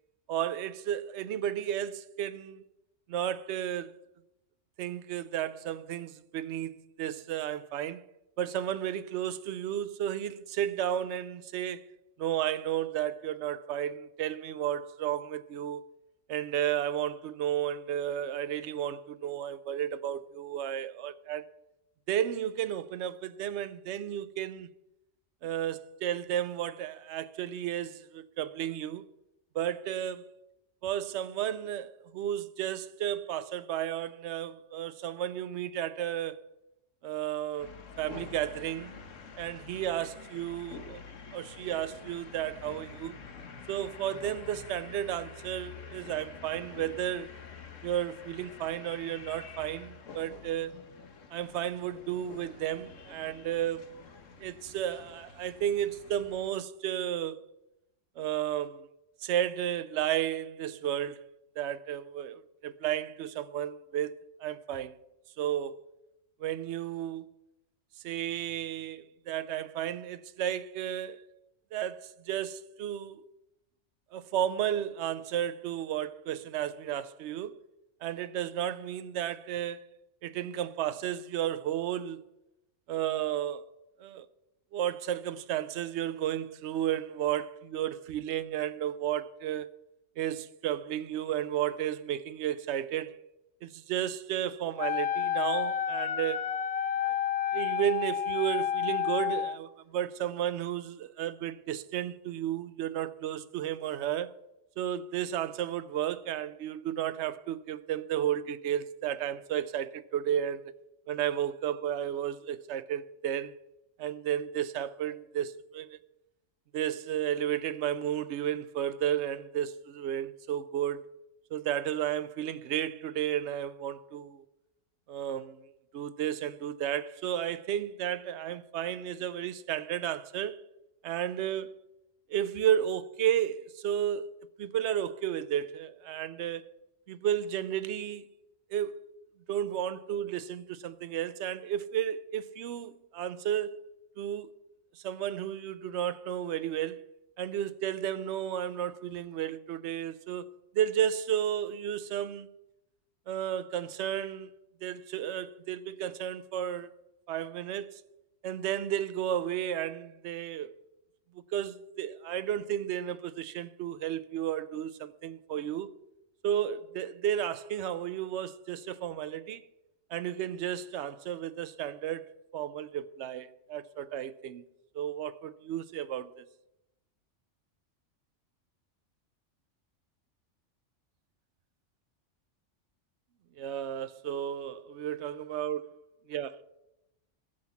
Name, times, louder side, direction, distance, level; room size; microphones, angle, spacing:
voice 1, 0.3-2.6 3.1-3.9 4.8-8.0 8.4-11.9 12.2-15.8 16.3-21.5 22.1-24.7 25.4-29.1 29.5-30.2 30.8-36.4 37.0-38.9 39.4-41.0 41.3-43.2 43.7-47.3 47.8-50.8 51.3-54.1 54.4-57.4 58.2-58.9 59.2-61.3 61.6-64.1 64.4-65.0 65.4-65.8 66.4-67.3 68.0-71.2 71.7-73.2 74.1-77.6 78.0-79.8 80.2-82.2 82.9-83.7 84.0-84.3 84.7-89.7 90.2-93.2 93.6-96.4 97.0-97.2 97.5-104.3 104.8-110.7 111.1-113.5 114.0-116.0 116.7-121.0 121.5-124.4 125.1-125.6 125.9-130.6 131.0-131.8 132.3-134.3 134.6-136.7 137.1-138.2 138.7-139.0 139.5-143.8 144.2-144.5 145.0-147.0 147.4-152.5 153.3-154.5 154.8-156.9 157.3-158.0 158.4-160.7 161.3-165.9 166.4-169.6 170.1-174.6 174.9-176.4 183.6-185.8 186.3-186.5, right 10 dB, 70° right, 0.9 m, -33 dB
sound 1, 37.6-56.5, left 5 dB, 85° left, 1.5 m, -48 dB
Wind instrument woodwind instrument, 94.8-99.6, left 9 dB, 60° left, 0.3 m, -30 dB
15.5 x 6.5 x 7.1 m
omnidirectional pair, 1.3 m